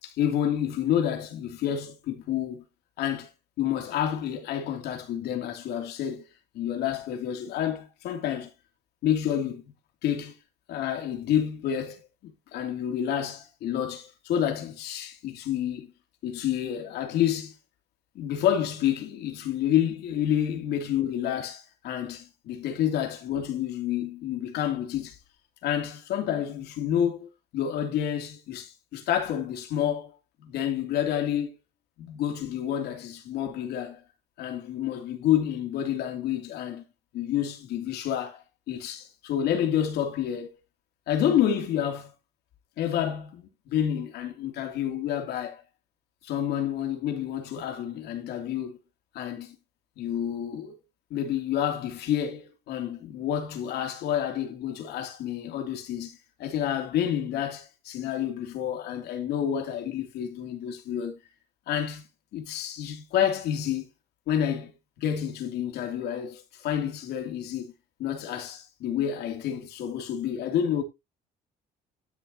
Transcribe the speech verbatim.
even if you know that you fear people and you must have a eye contact with them as you have said in your last previous, and sometimes make sure you take uh, a deep breath and you relax a lot so that it it will it will at least before you speak it will really really make you relax, and the techniques that you want to use will you become with it. And sometimes you should know your audience. You, s- you start from the small, then you gradually go to the one that is more bigger, and you must be good in body language and you use the visual aids. So let me just stop here. I don't know if you have ever been in an interview whereby someone want, maybe want to have an an interview and you maybe you have the fear on what to ask, what are they going to ask me, all those things. I think I've been in that scenario before and I know what I really face during those periods. And it's, it's quite easy when I get into the interview. I find it very easy, not as the way I think it's supposed to be. I don't know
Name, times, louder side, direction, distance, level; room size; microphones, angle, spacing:
voice 1, 0.0-2.6 3.0-3.3 3.6-6.2 6.5-8.5 9.0-9.7 10.0-10.3 10.7-15.9 16.2-17.5 18.1-25.2 25.6-30.1 30.4-31.5 32.0-34.0 34.4-36.8 37.1-40.5 41.1-42.1 42.8-45.6 46.2-48.8 49.1-49.6 50.0-50.7 51.1-61.2 61.7-62.0 62.3-63.9 64.3-64.7 65.0-67.7 68.0-70.8, left 10 dB, 80° left, 2.9 m, -29 dB
12.5 x 6.9 x 2.9 m
cardioid pair, 110°, 17 cm